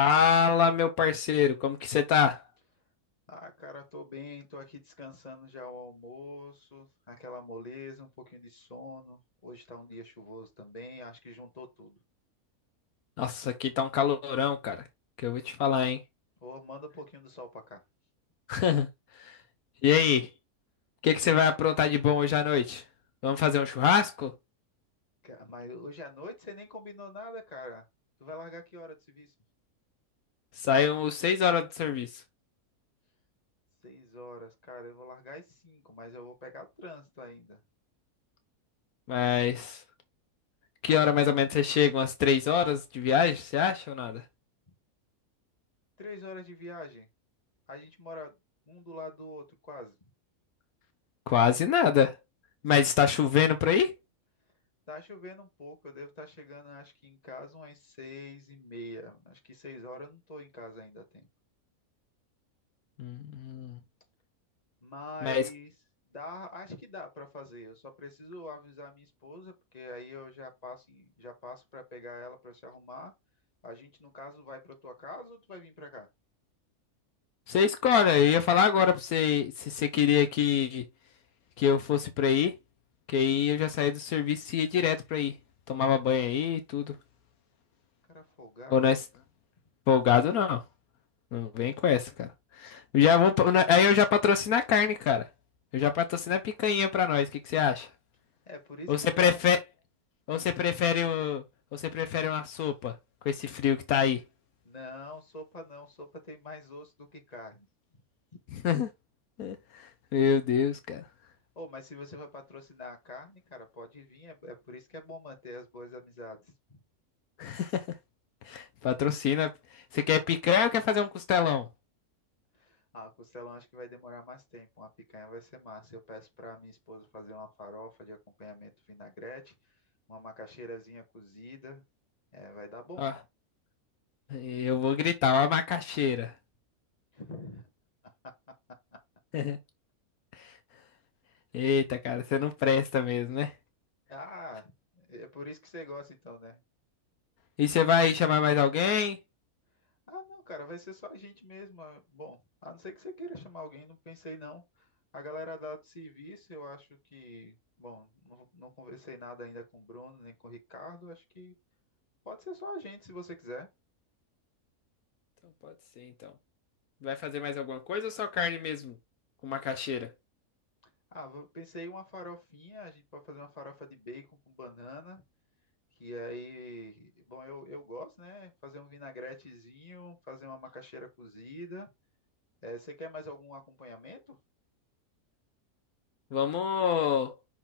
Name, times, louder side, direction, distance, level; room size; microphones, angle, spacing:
voice 1, 0.0-2.4 13.2-14.8 15.2-16.0 18.5-18.9 19.2-19.4 19.8-20.3 21.0-22.8 23.2-24.3 30.6-32.2 39.1-39.8 40.8-44.2 51.3-52.2 52.6-53.9 63.0-63.8 65.2-65.4 77.5-80.8 81.6-82.5 83.1-85.3 85.7-86.9 88.7-89.0 89.9-90.6 91.3-92.3 92.6-95.3 95.7-97.9 98.9-99.6 100.3-101.4 101.7-103.0 103.2-104.2 108.5-108.9 109.4-111.0 117.4-117.8 118.4-121.7 133.0-133.1 134.3-136.3 139.3-139.6 140.3-140.5 141.5-143.5 147.6-149.2 165.6-166.3 167.0-168.9 169.4-170.1 186.3-187.3, left 8 dB, 75° left, 1.2 m, -26 dB
voice 2, 3.3-12.0 16.4-17.8 25.2-27.8 28.2-29.3 33.8-37.6 40.9-41.1 46.0-47.1 47.7-48.4 48.7-50.1 54.9-61.3 64.8-65.7 66.1-73.1 73.6-76.1 88.1-88.8 98.5-99.4 104.7-107.7 108.3-108.4 111.6-116.8 122.6-129.5 130.1-131.8 132.3-133.1 137.1-137.7 144.1-146.6 150.1-154.9 155.1-161.5 162.3-163.7 171.1-175.2 176.0-181.9 182.6-184.4, left 2 dB, 25° left, 1.7 m, -45 dB
5.8 x 4.5 x 3.9 m
omnidirectional pair, 1.6 m